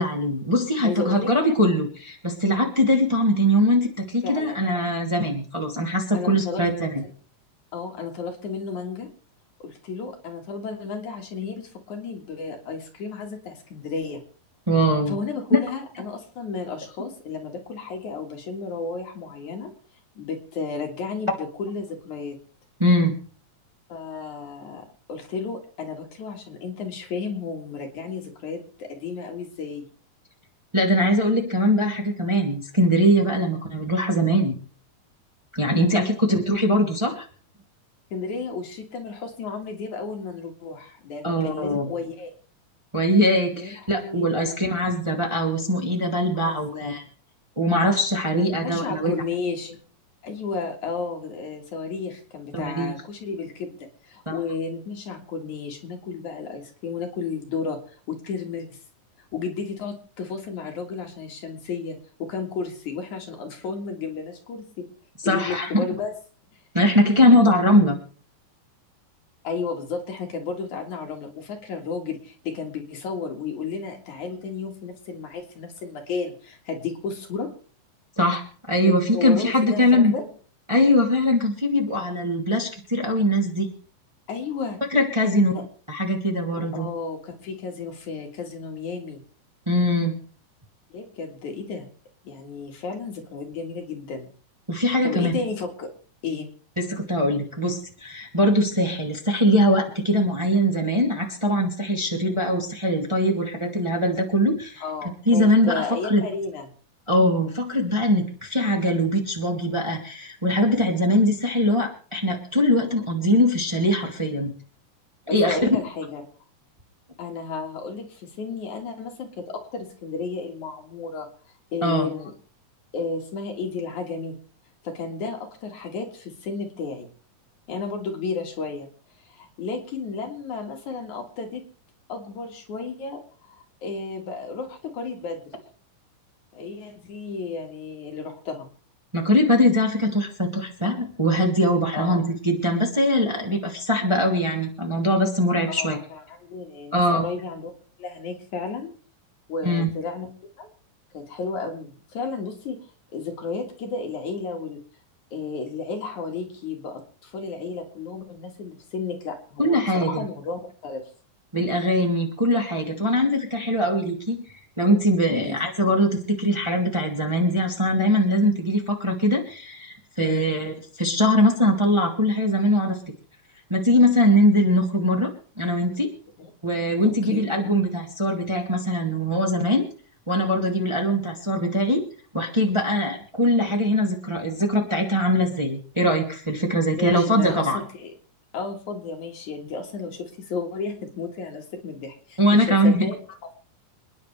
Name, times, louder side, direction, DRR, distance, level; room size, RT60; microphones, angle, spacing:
voice 1, 0.0-7.0 14.7-15.1 15.5-15.6 22.8-23.1 30.7-34.5 35.5-37.3 41.2-41.9 42.9-47.0 47.6-49.1 52.5-52.9 54.3-54.4 65.2-65.8 66.7-68.0 78.2-78.4 78.7-80.1 80.7-83.7 84.9-85.5 85.9-86.9 89.7-90.1 94.7-95.3 96.8-104.8 105.3-106.2 107.1-114.5 115.3-115.6 121.8-122.1 139.1-146.0 146.9-147.3 149.6-149.9 159.6-160.2 161.5-164.4 164.8-173.0 173.7-175.3 175.6-176.1 176.6-179.8 180.3-182.0 182.3-187.8 192.4-193.0, equal, 10° right, 1 dB, 2.1 m, -21 dB
voice 2, 0.8-1.3 4.2-4.6 6.1-6.6 7.0-7.1 7.7-9.1 9.6-14.2 15.1-19.7 20.2-22.4 23.9-29.8 35.7-36.3 38.1-42.3 43.5-44.3 46.2-47.0 48.4-49.8 50.2-58.8 59.3-64.9 65.2-66.1 67.0-67.4 69.4-77.5 79.1-80.3 84.3-84.8 85.2-85.7 86.5-89.2 90.9-91.9 92.2-94.3 95.0-95.9 96.2-96.5 104.8-106.7 115.3-116.2 117.2-121.3 121.7-122.3 122.9-124.4 124.8-127.1 127.7-128.9 129.2-131.6 132.1-133.2 133.5-135.4 136.5-138.7 141.9-142.3 145.7-147.7 148.0-148.9 149.5-150.3 150.6-150.7 151.1-152.8 153.1-154.8 155.3-161.0 165.3-165.6 170.2-170.5 176.4-176.5 177.0-177.5 187.0-188.1 188.5-193.5, left 4 dB, 65° left, 3 dB, 3.4 m, -33 dB
28.0 x 10.0 x 3.4 m, 0.41 s
omnidirectional pair, 3.8 m